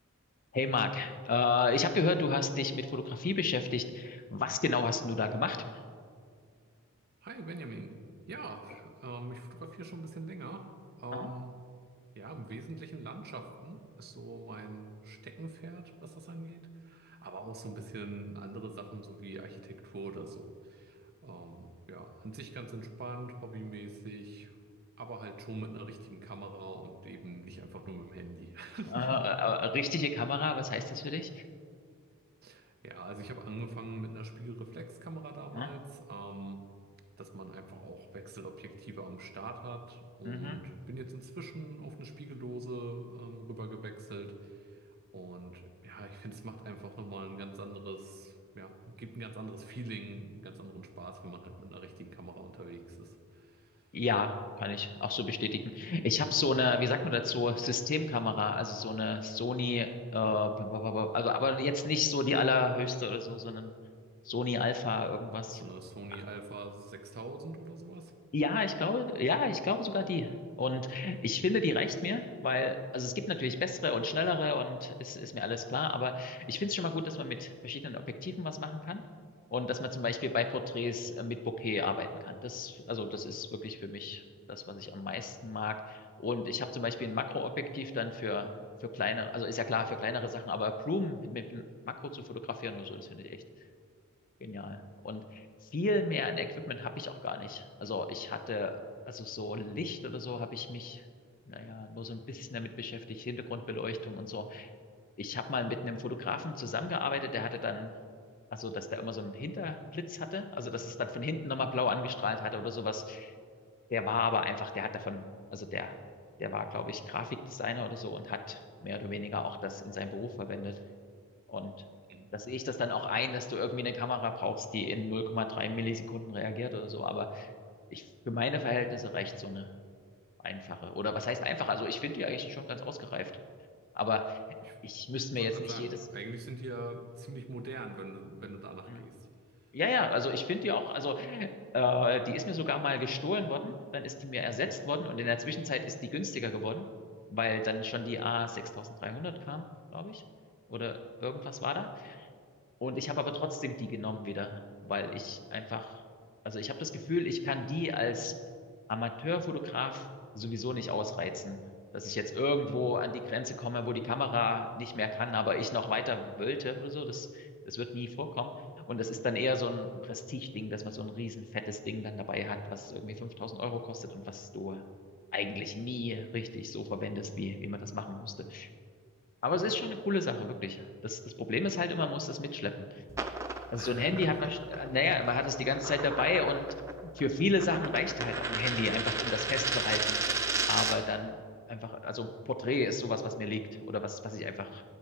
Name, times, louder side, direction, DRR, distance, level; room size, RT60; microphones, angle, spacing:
voice 1, 0.5-5.6 11.1-11.3 28.9-31.4 35.5-35.7 40.2-40.6 53.9-63.7 64.3-65.6 68.3-79.0 79.5-84.2 84.5-88.5 88.8-93.4 94.4-95.5 95.7-98.8 99.1-101.0 101.5-104.7 105.2-107.9 108.5-113.3 113.9-115.2 115.5-115.9 116.4-120.7 121.5-121.7 122.3-127.5 127.9-129.7 130.4-133.3 133.9-134.4 134.8-135.9 138.9-139.0 139.7-146.9 147.3-149.7 149.9-150.2 150.7-152.3 152.8-156.0 156.4-158.3 158.9-160.0 160.3-161.6 161.9-168.5 168.9-174.8 175.3-178.7 179.4-183.0 183.7-186.7 187.1-191.4 191.7-194.8, left 4 dB, 40° left, 10 dB, 0.5 m, -33 dB
voice 2, 7.2-8.0 8.3-10.7 11.0-11.6 12.2-24.6 25.0-29.2 32.4-36.7 37.2-53.7 65.5-68.1 122.1-122.3 134.6-134.8 135.4-139.2 162.7-162.9 179.5-179.7 183.7-184.4, right 2 dB, 45° right, 7 dB, 0.7 m, -44 dB
sound 1, 183.1-191.2, right 3 dB, 15° right, 0.4 m, -34 dB
9.7 x 7.8 x 4.3 m, 2.1 s
head